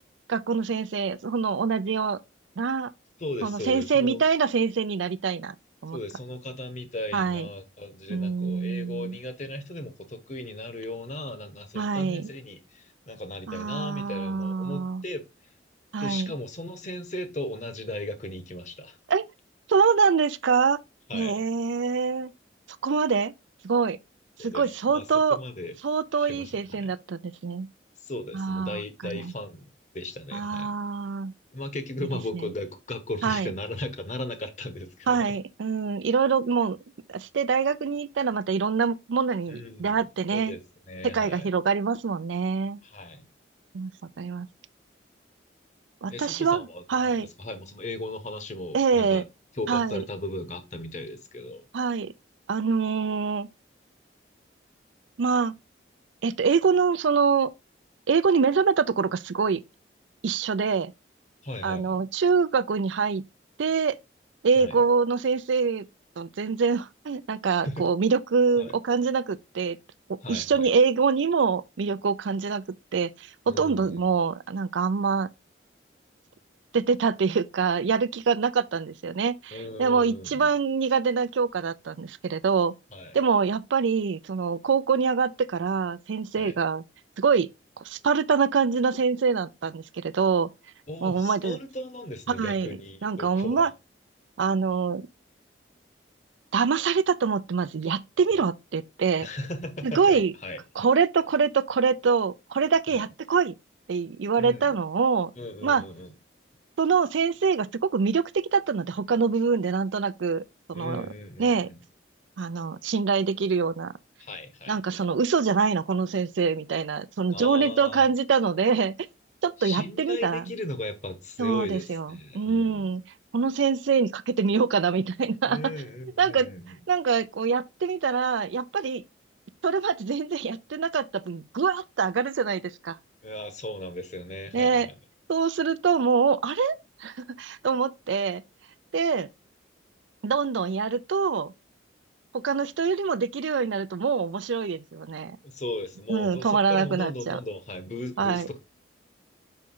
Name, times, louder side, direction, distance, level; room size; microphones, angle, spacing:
voice 1, 0.3-2.2 2.6-2.9 3.4-5.5 5.8-6.0 7.1-7.5 8.1-9.2 11.7-12.3 13.5-15.0 15.9-16.3 19.1-19.2 19.7-20.8 21.1-22.3 22.8-23.3 23.6-24.0 24.4-25.4 25.8-27.7 28.3-29.3 30.3-31.3 32.3-32.4 33.2-33.5 35.1-36.8 37.1-40.5 41.0-42.8 43.7-43.9 44.2-44.5 46.0-47.3 48.7-49.2 49.7-50.0 51.7-52.1 52.5-53.5 55.2-55.5 56.2-57.5 58.1-59.6 60.2-60.9 61.6-63.2 63.6-63.9 64.4-65.8 66.2-69.8 70.3-72.6 72.9-75.3 76.7-82.7 83.1-86.8 87.2-87.5 87.8-90.5 91.0-91.6 92.3-92.7 93.0-93.7 94.4-95.1 96.5-99.3 99.8-100.3 100.8-103.5 103.9-105.3 105.6-105.8 106.8-110.4 110.7-111.1 111.4-111.7 112.4-113.9 114.7-118.9 119.4-120.4 121.4-123.0 123.3-125.6 126.2-126.5 126.9-129.0 129.6-133.0 134.5-134.9 135.3-138.4 138.9-139.3 140.2-141.5 142.3-145.4 146.1-147.4 148.2-148.5, right 5 dB, 80° right, 0.4 m, -25 dB
voice 2, 3.2-4.2 5.9-15.2 16.0-19.0 21.1-21.4 24.4-25.0 25.3-25.8 26.1-26.9 28.0-30.7 31.5-35.2 39.5-40.0 40.3-41.5 42.8-43.2 46.1-49.2 49.6-51.6 61.4-62.0 64.6-64.8 67.6-67.9 68.6-68.7 70.2-70.7 73.5-74.1 79.5-80.5 82.9-83.2 86.4-86.6 90.9-93.7 99.2-100.6 102.9-103.0 104.4-104.7 105.4-106.1 110.7-111.8 114.2-114.7 117.3-118.0 119.6-122.8 125.4-126.7 133.2-134.9 145.4-148.6, left 1 dB, 40° left, 1.0 m, -37 dB
6.2 x 4.5 x 3.7 m
head